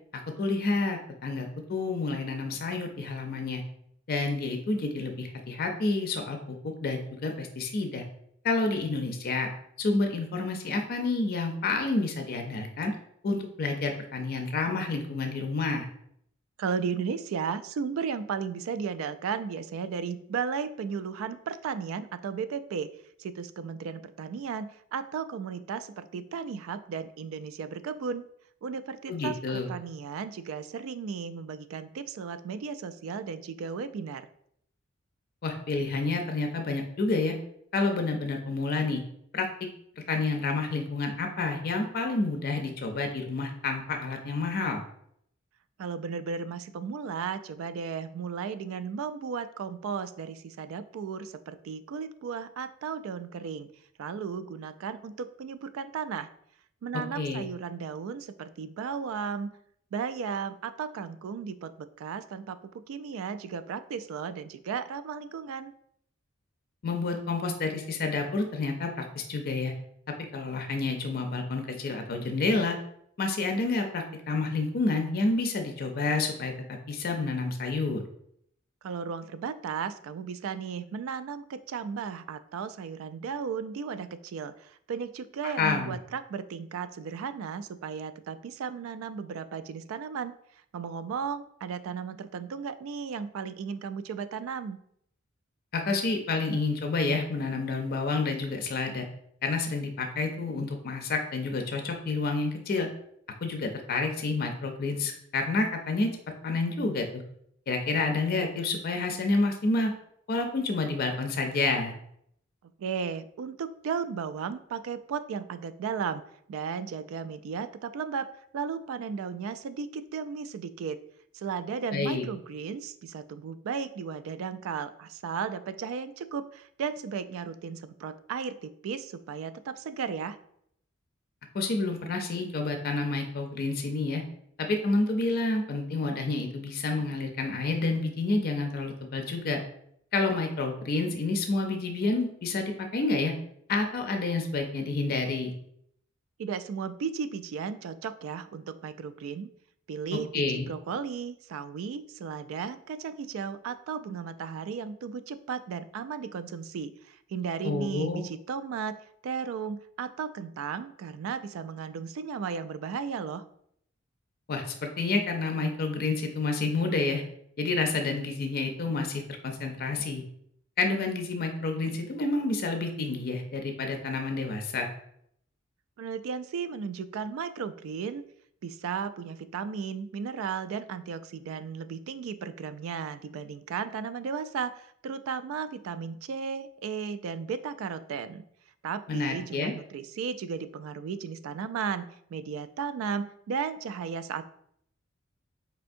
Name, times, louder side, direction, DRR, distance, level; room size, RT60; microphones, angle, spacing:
voice 1, 0.1-3.6 4.1-8.0 8.4-9.5 9.8-12.9 13.2-15.9 29.1-29.7 35.4-37.4 37.7-39.0 39.3-39.5 40.1-44.8 57.2-57.4 66.8-69.7 70.3-72.8 73.2-76.5 76.9-78.0 85.4-85.9 95.7-99.1 99.4-102.9 103.4-106.1 106.4-107.2 107.7-109.9 110.3-111.9 121.9-122.2 131.5-134.2 134.6-139.6 140.1-143.3 143.7-145.5 150.3-150.7 157.6-158.2 164.5-167.2 167.6-170.2 170.8-174.9 189.1-189.7, left 3 dB, 50° left, 4 dB, 0.5 m, -29 dB
voice 2, 16.6-22.9 23.2-28.3 28.6-34.3 45.8-53.7 54.0-56.3 56.8-59.5 59.9-65.7 78.8-90.3 90.7-94.8 112.8-116.2 116.5-121.0 121.3-130.4 146.4-149.5 149.9-163.4 176.0-178.2 178.6-188.5 188.8-194.5, right 6 dB, 90° right, 15 dB, 0.3 m, -35 dB
4.4 x 3.4 x 2.6 m, 0.70 s
head